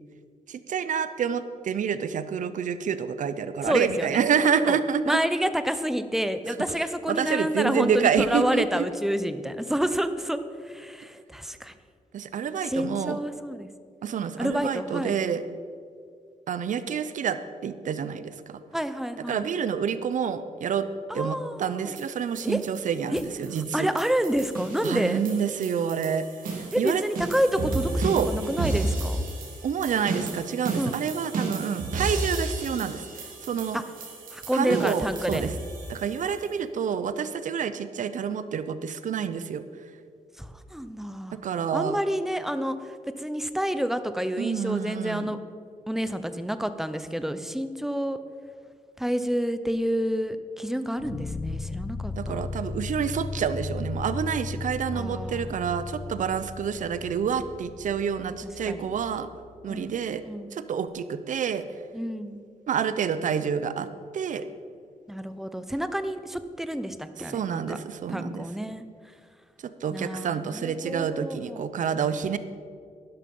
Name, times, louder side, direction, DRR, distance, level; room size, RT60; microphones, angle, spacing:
voice 1, 0.5-5.2 7.1-8.8 12.1-13.2 14.0-15.4 16.5-18.6 19.3-20.9 21.1-23.9 24.8-27.0 28.0-28.3 29.6-33.0 33.4-33.8 34.5-35.5 35.9-39.6 41.4-42.0 44.4-45.3 52.2-59.3 59.6-60.2 60.5-61.6 62.7-64.4 67.2-68.5 69.6-72.4, right 7 dB, 65° right, 13 dB, 0.8 m, -28 dB
voice 2, 3.6-4.2 4.6-4.8 5.1-11.7 12.6-13.7 14.4-15.2 18.7-19.5 21.1-21.9 22.4-22.6 23.1-23.2 23.7-25.2 26.7-28.0 28.2-29.2 30.7-30.9 33.7-33.8 34.3-35.5 40.4-41.4 41.7-45.4 45.9-48.2 49.0-52.4 54.9-55.9 58.4-58.9 59.7-59.8 60.2-60.5 61.9-62.4 65.1-67.8 68.1-69.1 69.9-71.7, equal, 5° right, 11 dB, 0.7 m, -29 dB
sound 1, 22.0-36.5, right 3 dB, 85° right, 3.0 m, -33 dB
sound 2, 51.0-60.1, left 3 dB, 35° left, 0.8 m, -36 dB
11.5 x 11.5 x 5.4 m, 2.2 s
cardioid pair, 105°, 14 cm